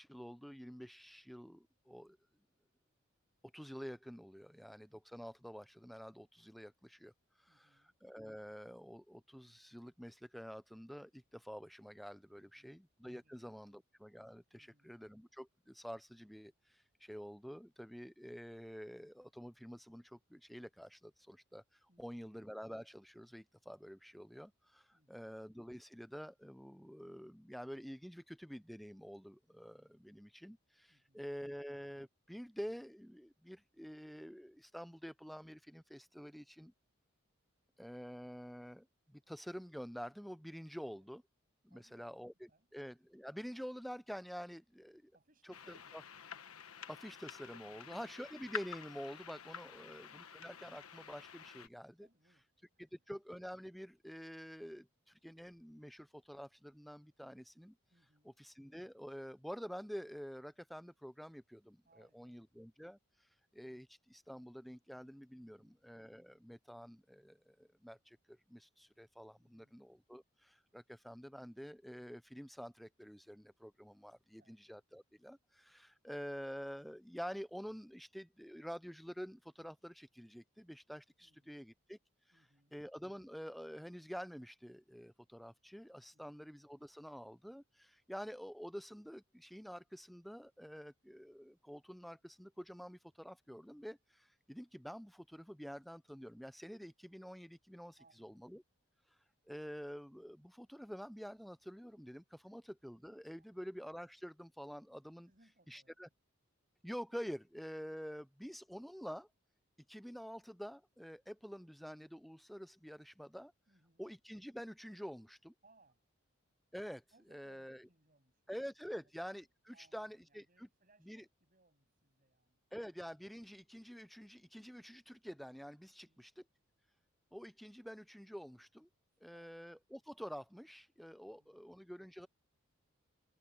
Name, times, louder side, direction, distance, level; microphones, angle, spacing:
voice 1, 0.0-2.2 3.5-7.1 7.4-36.7 37.8-41.2 41.6-45.1 45.7-46.0 46.7-52.1 52.8-57.8 58.2-82.0 82.7-98.6 99.5-105.3 105.7-106.1 106.8-109.3 109.9-113.5 114.0-115.5 116.7-117.0 117.3-117.8 118.5-120.7 121.1-121.2 122.7-126.5 127.3-128.9 129.2-132.3, equal, ahead, 0.4 m, -48 dB
voice 2, 7.5-8.0 12.3-12.8 13.2-13.8 14.5-15.0 21.9-22.3 24.9-25.4 30.9-31.3 40.8-41.1 41.7-42.1 42.5-42.7 45.1-46.1 49.6-49.9 52.0-53.0 57.9-58.3 61.8-62.4 65.4-65.8 69.3-69.8 74.4-74.6 81.2-81.6 82.3-82.8 86.1-86.4 98.0-98.5 102.4-102.6 103.4-103.7 105.2-106.0 113.7-114.1 115.6-116.1 117.1-118.6 118.9-119.1 119.7-122.6 125.9-126.3 129.1-129.6 131.2-131.7, right 2 dB, 40° right, 7.9 m, -72 dB
sound 1, 45.5-51.7, left 7 dB, 90° left, 1.3 m, -49 dB
head